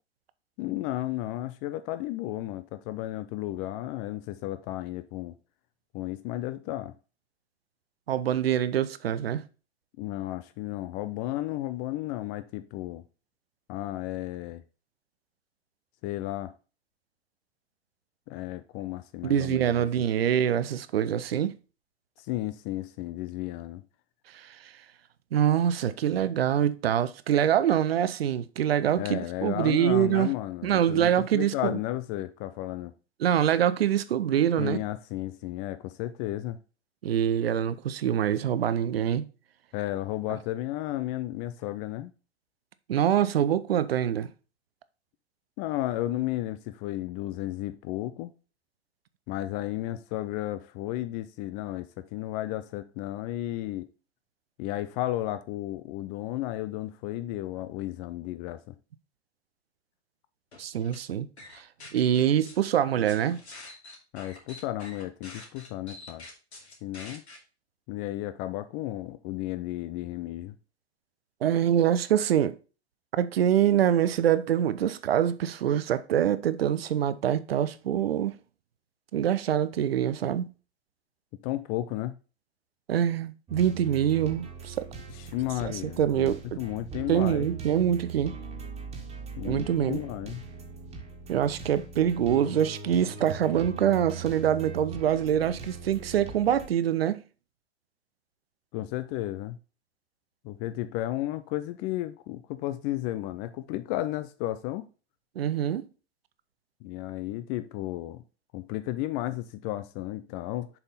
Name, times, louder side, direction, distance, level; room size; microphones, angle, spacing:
voice 1, 0.6-5.3 5.9-6.9 10.0-13.0 13.7-14.6 16.0-16.5 18.3-19.9 22.2-23.8 29.0-32.9 34.6-36.6 39.7-42.1 45.6-48.3 49.3-53.9 54.6-58.6 64.1-66.2 66.8-67.2 67.9-70.6 81.4-82.1 85.1-87.5 89.4-90.4 98.7-99.6 100.4-104.9 106.8-108.2 108.5-110.7, left 15 dB, 25° left, 0.4 m, -33 dB
voice 2, 8.1-9.4 19.2-21.6 24.3-24.5 25.3-30.3 30.6-31.8 33.2-34.8 37.0-39.3 42.9-44.3 60.6-61.3 61.5-61.6 61.9-63.4 71.4-72.6 73.1-78.3 79.1-80.5 82.9-84.9 85.6-86.6 87.1-88.3 89.4-90.0 91.3-97.2 105.4-105.8, right 10 dB, 60° right, 0.7 m, -25 dB
sound 1, 60.5-61.0 61.4-62.7 63.1-67.4, left 2 dB, 75° left, 2.6 m, -46 dB
sound 2, 83.5-96.7, right 5 dB, 20° right, 1.8 m, -41 dB
7.1 x 5.3 x 4.0 m
figure-of-eight pair, 95°, 33 cm